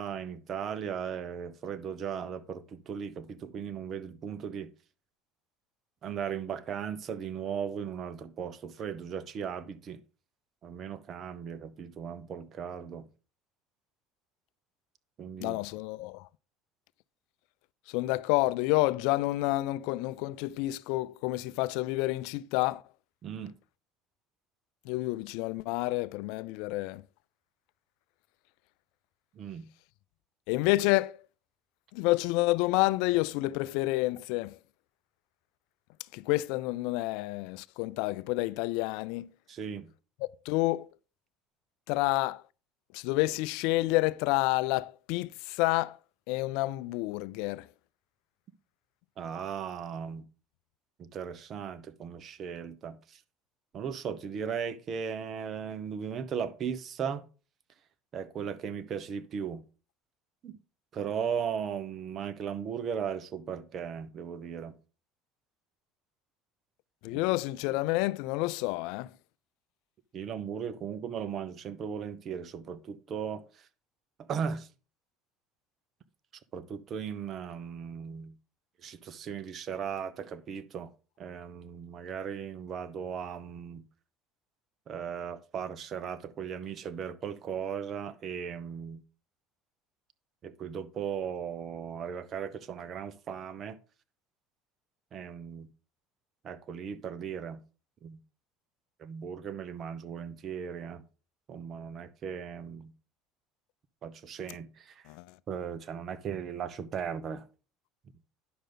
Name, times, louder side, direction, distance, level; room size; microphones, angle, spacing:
voice 1, 0.0-4.7 6.0-10.0 10.6-13.1 15.2-15.6 23.2-23.5 29.3-29.7 39.5-39.9 49.2-50.2 51.0-53.2 53.7-57.2 58.1-59.6 60.4-60.6 60.9-64.7 67.1-67.2 70.1-73.7 74.3-74.7 76.5-78.3 78.8-80.9 81.2-83.8 84.9-89.0 90.4-93.8 95.1-95.7 96.4-97.6 98.0-98.2 99.0-101.0 101.5-102.9 104.0-105.0 105.5-107.4, right 7 dB, 45° right, 1.1 m, -37 dB
voice 2, 15.4-16.2 17.9-22.8 24.9-27.0 30.5-31.2 31.9-34.5 36.1-39.3 40.5-40.9 41.9-42.4 42.9-46.0 46.3-47.6 67.0-69.1 105.1-105.2, left 20 dB, 75° left, 0.4 m, -29 dB
10.0 x 6.6 x 3.9 m
hypercardioid pair, 80°, 0 cm